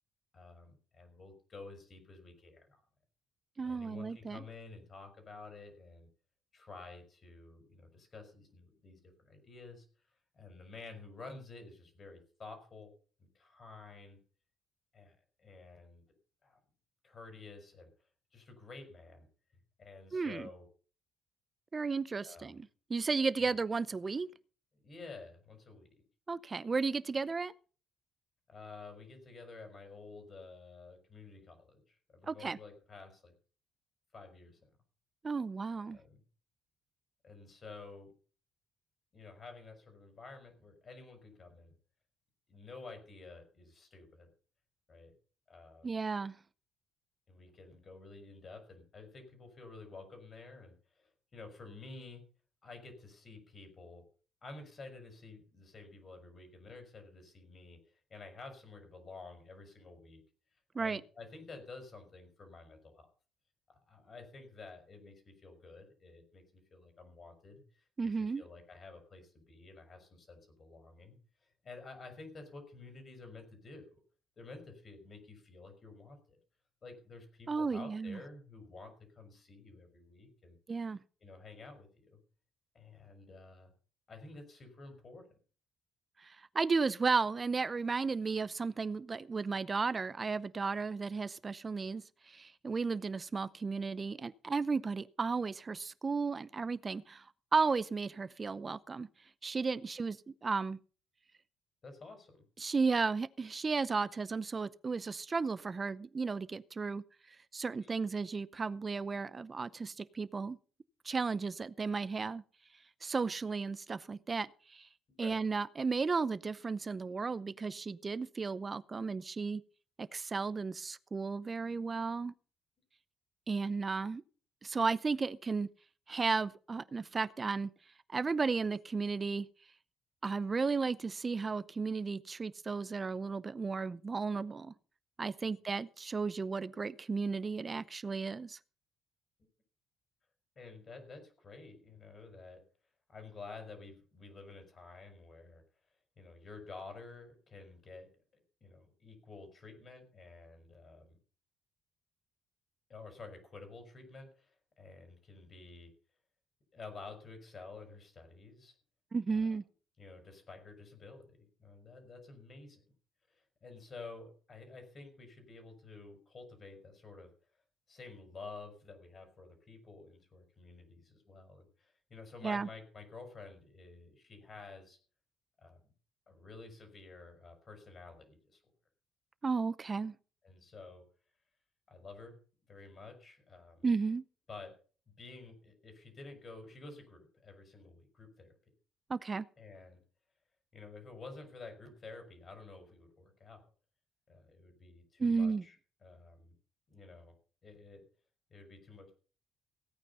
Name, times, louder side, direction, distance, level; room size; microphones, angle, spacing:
voice 1, 0.3-2.8 3.6-6.1 6.5-9.9 10.3-12.9 13.2-14.2 14.9-16.0 16.4-16.6 17.0-17.9 18.3-19.3 19.8-20.6 22.2-22.6 23.4-23.6 24.8-25.9 28.5-33.3 34.1-34.7 35.9-36.2 37.2-38.1 39.1-41.7 42.5-44.3 44.9-45.1 45.5-45.9 47.3-52.2 52.6-54.0 54.4-60.2 60.8-63.1 63.7-71.2 71.4-74.0 74.4-76.4 76.8-80.6 81.2-82.2 82.7-83.7 84.1-85.3 92.7-92.8 101.8-102.4 107.8-107.9 115.2-115.4 140.5-142.6 143.1-145.6 146.2-151.1 152.9-155.9 156.7-158.7 160.0-162.8 163.3-167.3 167.9-175.0 175.6-175.9 176.3-178.6 180.4-181.0 181.9-182.4 182.7-183.9 184.5-184.7 185.1-188.6 189.6-190.0 190.7-193.7 194.3-195.7 196.0-196.5 196.9-197.3 197.6-198.0 198.5-199.1, left 3 dB, 35° left, 4.8 m, -51 dB
voice 2, 3.6-4.4 20.1-20.5 21.7-24.3 26.3-27.5 32.3-32.6 35.2-36.0 45.8-46.3 60.7-61.0 68.0-68.4 77.5-78.2 80.7-81.0 86.2-97.2 97.5-99.1 99.4-100.2 100.4-100.8 102.6-107.0 107.5-110.6 111.0-112.4 113.0-114.9 115.2-119.6 120.0-122.3 123.5-124.2 124.6-125.7 126.1-127.7 128.1-129.5 130.2-134.7 135.2-138.6 159.1-159.6 172.4-172.7 179.4-180.1 183.8-184.2 189.1-189.5 195.2-195.6, right 4 dB, 25° right, 0.7 m, -34 dB
16.5 x 9.1 x 5.4 m
cardioid pair, 140°, 0 cm